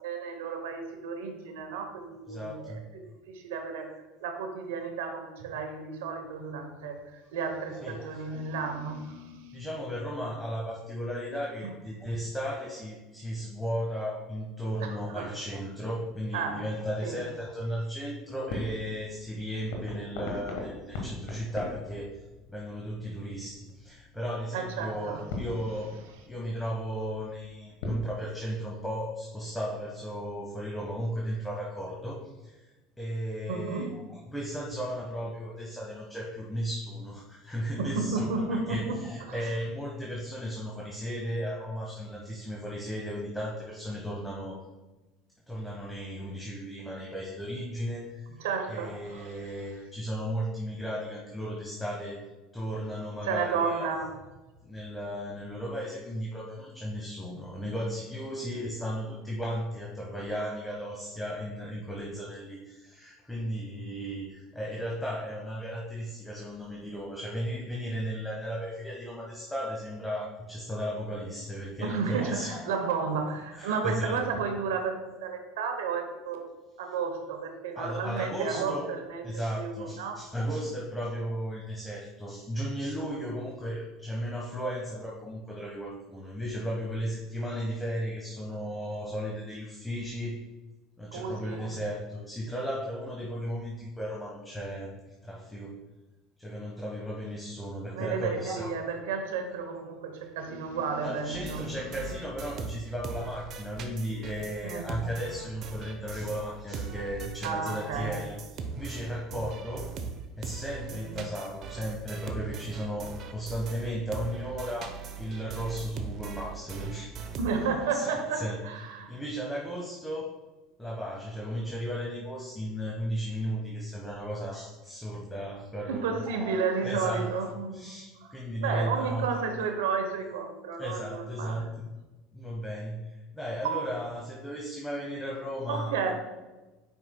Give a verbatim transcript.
eh, nei loro paesi d'origine, no? Quindi Esatto. è più difficile avere la quotidianità come ce l'hai di solito durante le altre Sì. stagioni dell'anno. Diciamo che Roma ha la particolarità che d- d'estate si, si svuota intorno al centro, quindi Ah, diventa sì. deserta attorno al centro e si riempie nel, nel- nel centro città perché vengono tutti turisti. Però ad Eh esempio certo. io, io mi trovo nei- non proprio al centro, un po' spostato verso fuori Roma, comunque dentro al raccordo. E Mhm. in questa zona proprio d'estate non c'è più nessuno, nessuno, perché eh, molte persone sono fuori sede, a Roma ci sono tantissime fuori sede, quindi tante persone tornano, tornano nei, come dicevi prima, nei paesi d'origine, Certo, e ci sono molti immigrati che anche loro d'estate tornano se ne magari torna. nel, nel loro paese, quindi proprio non c'è nessuno, negozi chiusi e stanno tutti quanti a Torvaiani, Catostia, in, in quelle zone lì. Quindi eh, in realtà è una caratteristica secondo me di Roma, cioè veni- venire nel- nella periferia di Roma d'estate sembra che c'è stata l'apocalisse perché non c'è nessuno. La bomba. Ma questa cosa Esatto. poi dura per tutta l'estate o è tipo agosto? Perché Ad, ad normalmente agosto è agosto, il mese esatto, più, no? agosto è proprio il deserto. Giugno e luglio comunque c'è meno affluenza, però comunque trovi qualcuno. Invece proprio quelle settimane di ferie che sono solite degli uffici, non c'è Uh proprio il sì. deserto. Sì, tra l'altro è uno dei pochi momenti in cui a Roma non c'è il traffico, cioè che non trovi proprio nessuno, perché il Nelle raccordo è periferie, sempre... perché al centro comunque c'è casino uguale Al centro adesso. c'è casino, però non ci si va con la macchina, quindi eh, Mm. anche adesso io non potrei entrare con la macchina perché c'è la Ah, ok. Z T L. Invece il raccordo è sempre intasato, sempre, proprio che ci sono costantemente a ogni ora il rosso su Google Maps. Sempre. Invece ad agosto la pace, cioè comincia ad arrivare dei posti in quindici minuti, che sembra una cosa assurda qua a Roma. Impossibile di Esatto. solito. Quindi Beh, ogni diventa... cosa ha i suoi pro e i suoi contro, no? È Esatto, normale. esatto. Va bene. Dai, allora se dovessi mai venire a Ok, Roma,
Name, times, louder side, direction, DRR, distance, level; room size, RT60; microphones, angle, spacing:
voice 1, 0.0-9.6 11.6-11.8 14.8-15.3 16.3-16.7 17.0-17.2 24.5-25.3 33.5-33.9 37.8-39.0 39.3-39.4 48.4-49.4 53.2-54.1 71.8-76.5 76.8-80.2 91.1-91.6 97.9-102.0 104.6-105.0 107.4-108.2 110.9-111.3 117.4-119.1 125.9-127.9 128.2-131.7 133.6-133.9 135.7-136.1, right 5 dB, 85° right, 5 dB, 0.8 m, -32 dB
voice 2, 2.3-2.8 7.8-8.4 9.5-22.1 22.5-26.0 26.3-32.7 33.0-33.8 34.1-44.6 45.5-52.2 52.5-53.9 54.6-72.8 73.5-74.2 77.8-78.9 79.2-90.4 91.0-94.9 95.2-95.7 96.4-98.7 101.0-109.9 110.4-117.1 117.8-118.6 118.9-120.3 120.8-127.3 127.7-129.3 130.8-131.9 132.3-135.9, equal, 10° left, -3 dB, 1.2 m, -35 dB
sound 1, 18.2-28.1, left 2 dB, 80° left, 1.2 m, -43 dB
sound 2, 101.3-106.5 106.7-117.9, right 6 dB, 50° right, 0.7 m, -40 dB
7.9 x 5.5 x 2.2 m, 1.1 s
hypercardioid pair, 85°, 0 cm